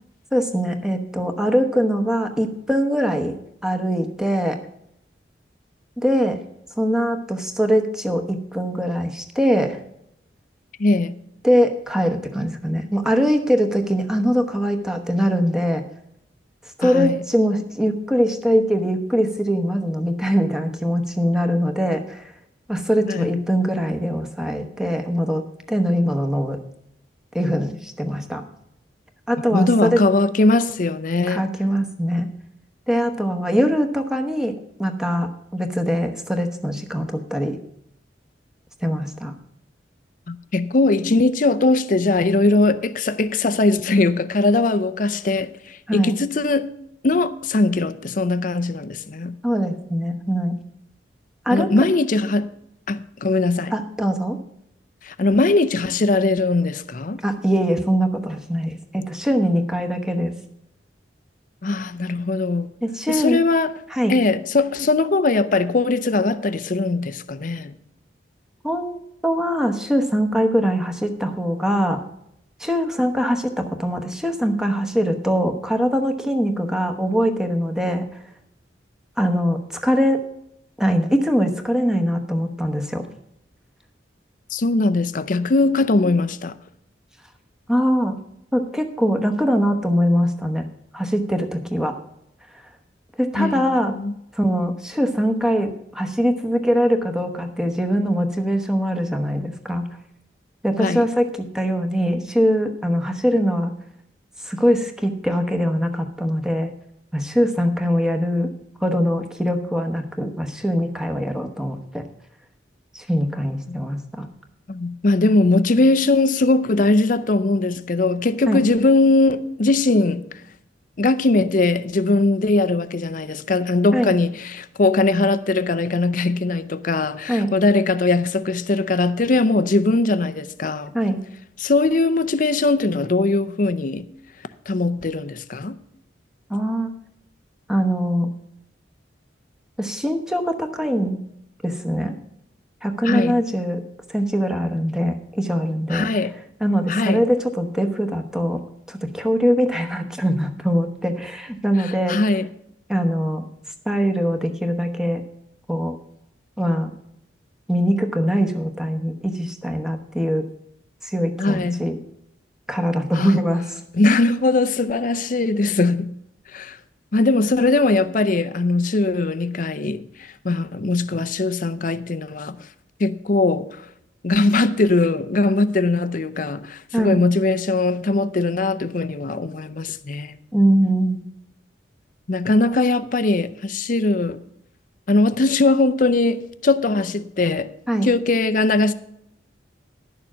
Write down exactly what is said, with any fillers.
そうですね。えっと、歩くのはいっぷんぐらい歩いて、で、その後ストレッチをいっぷんぐらいして、ええ。で、帰るって感じですかね。もう歩いてる時に、あ、喉乾いたってなるんで、ストレはい。ッチもゆっくりしたいけど、ゆっくりするよりまず飲みたいみたいな気持ちになるので、まあ、ストレッチも1はい。分ぐらいで抑えて、戻って飲み物飲むっていうふうにしてました。あとは喉はストレッ渇きますよね。乾きますね。で、あとはまあ夜とかにまた別でストレッチの時間を取ったりしてました。結構一日を通してじゃあいろいろエクサ、エクササイズというか体は動かしていきつはい。つのさんキロってそんな感じなんですね。そうですね。はい。あの、歩く、毎日は、あ、ごめんなさい。あ、どうぞ。あの、毎日走られるんですか？あ、いえいえ、そんなことはしないです。えっと、週ににかいだけです。ああ、なるほど。で、週に、それは、はい。ええ、そ、その方がやっぱり効率が上がったりするんですかね。本当は週さんかいぐらい走った方が、週さんかい走ったことまで、週さんかい走ると体の筋肉が覚えてるので、あの、疲れない、いつもより疲れないなと思ったんですよ。そうなんですか。逆かと思いました。ああ、結構楽だなと思いましたね。走ってる時は。で、ただ、ええ。その週さんかい走り続けられるかどうかっていう自分のモチベーションもあるじゃないですか。で、私ははい。さっき言ったように、週、あの、走るのはすごい好きってわけではなかったので、まあ週さんかいもやるほどの気力はなく、まあ、週にかいはやろうと思って、週にかいにしてました。まあでもモチベーションすごく大事だと思うんですけど、結局自はい。分自身が決めて自分でやるわけじゃないですか。あのどっはい。かにこうお金払ってるから行かなきゃいけないとか、はい。こう誰かと約束してるからっていうよりはもう自分じゃないですか。はい。そういうモチベーションっていうのはどういうふうに保ってるんですか？ああ、あの、身長が高いんですね。170はい。センチぐらいあるんで、以上あるんで。はい。なので、それはい。でちょっとデブだと、ちょっと恐竜みたいになっちゃうなと思って。なので、はい。あの、スタイルをできるだけ、こう、まあ、見にくくない状態に維持したいなっていう強い気持はい。ちからだと思いあ、ます。なるほど、素晴らしいです。まあでもそれでもやっぱりあの週にかい、まあ、もしくは週さんかいっていうのは結構頑張ってる、頑張ってるなというか、すごいモはい。チベーションを保ってるなというふうには思いますね。うん。なかなかやっぱり走る、あの私は本当にちょっと走ってはい。休憩が長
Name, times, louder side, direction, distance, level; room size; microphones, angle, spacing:
voice 1, 0.3-3.3 3.6-4.6 6.0-6.4 6.8-9.8 11.4-15.8 16.8-22.2 22.7-25.4 25.7-26.6 27.3-28.4 29.3-30.0 31.3-32.3 32.9-37.6 38.8-39.3 45.9-46.2 49.4-50.5 51.4-51.7 53.7-54.4 57.2-60.3 62.8-63.4 63.9-64.1 68.6-68.9 69.2-72.0 72.6-78.0 79.2-80.2 80.8-83.1 87.7-88.1 88.5-90.7 90.9-92.0 93.2-94.0 94.3-99.8 100.6-101.3 101.5-103.7 104.4-106.7 107.1-108.5 108.8-112.0 112.9-114.3 118.5-118.6 123.9-124.1 127.3-127.5 130.9-131.2 136.5-136.9 137.7-138.3 139.8-141.2 141.6-142.1 142.8-143.8 144.1-146.1 146.6-148.6 148.9-152.2 152.9-153.4 153.9-155.2 155.7-156.0 156.6-156.9 157.7-160.4 161.0-162.0 162.7-163.6 176.9-177.2 180.5-181.3 187.9-188.1, equal, 5° right, 1.0 m, -22 dB
voice 2, 10.8-11.2 16.8-17.2 23.0-23.4 29.5-31.5 40.3-46.7 47.0-49.4 51.5-52.5 52.9-53.7 55.0-57.2 61.6-62.7 63.1-63.7 64.1-67.7 84.5-86.6 93.4-94.1 100.8-101.1 113.7-113.8 114.7-120.3 121.0-130.9 131.6-134.1 134.7-135.8 143.0-143.4 145.9-146.3 146.9-147.2 151.8-152.5 161.4-161.8 163.1-163.3 163.9-166.1 166.5-166.8 167.1-172.6 173.0-173.7 174.2-180.4 182.3-184.4 185.1-187.7 188.0-188.9, left 3 dB, 45° left, 0.5 m, -20 dB
11.0 x 7.0 x 6.2 m
head